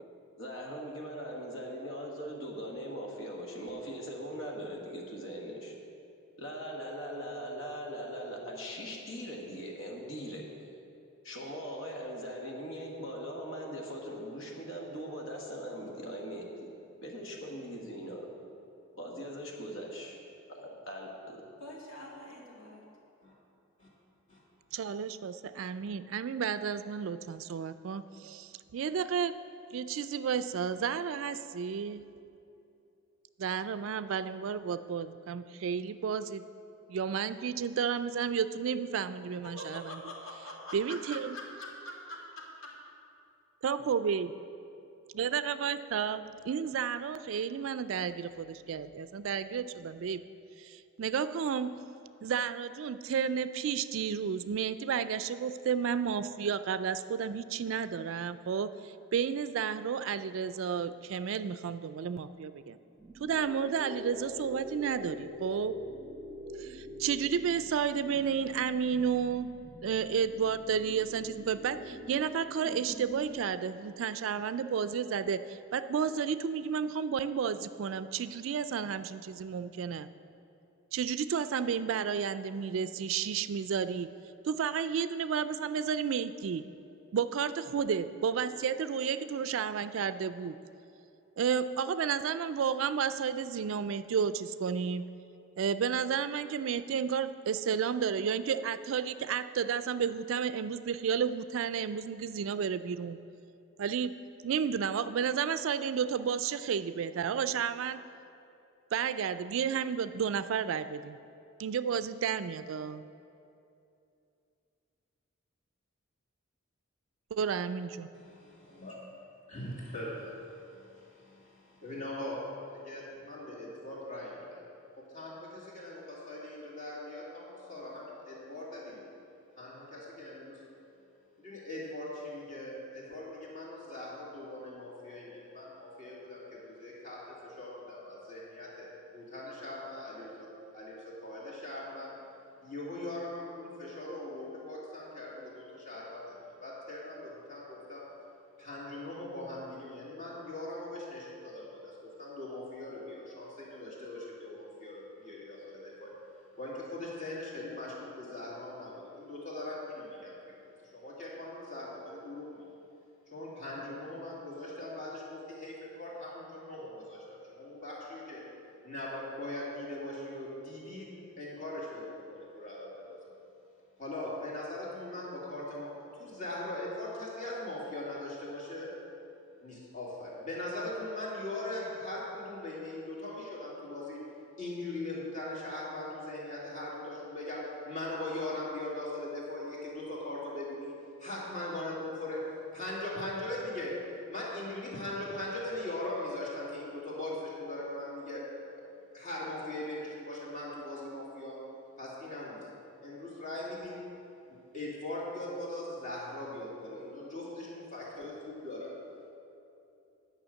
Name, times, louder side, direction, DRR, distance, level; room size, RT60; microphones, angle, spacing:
voice 1, 0.4-5.8 6.4-10.4 11.2-16.7 17.0-18.2 18.9-20.2 20.5-21.4, equal, 70° left, -1 dB, 1.4 m, -40 dB
voice 2, 21.6-22.8 39.6-41.7 42.1-42.7, left 1 dB, 85° left, -3 dB, 2.1 m, -44 dB
voice 3, 24.7-29.4 29.7-32.0 33.4-36.4 36.9-40.0 40.7-41.4 43.6-44.3 45.1-50.2 50.6-51.8 52.2-62.8 63.2-65.7 66.6-69.5 69.8-80.1 80.9-84.1 84.4-86.7 87.1-90.6 91.4-95.0 95.6-103.2 103.8-104.1 104.4-108.0 108.9-111.2 111.6-113.1 117.3-118.1, right 7 dB, 70° right, 13 dB, 0.3 m, -32 dB
sound 1, 63.0-73.5, equal, 15° right, 0.8 m, -45 dB
voice 4, 118.1-119.0 119.5-124.6 125.0-129.0 129.6-130.6 131.4-142.1 142.6-148.0 148.6-156.1 156.6-162.7 163.3-168.4 168.8-173.2 174.0-178.9 179.6-184.2 184.6-190.9 191.2-192.4 192.7-194.0 194.3-198.4 199.1-201.6 202.0-202.7 203.0-204.0 204.7-208.9, left 1 dB, 35° left, -5 dB, 2.4 m, -40 dB
9.8 x 5.8 x 7.5 m, 2.7 s
head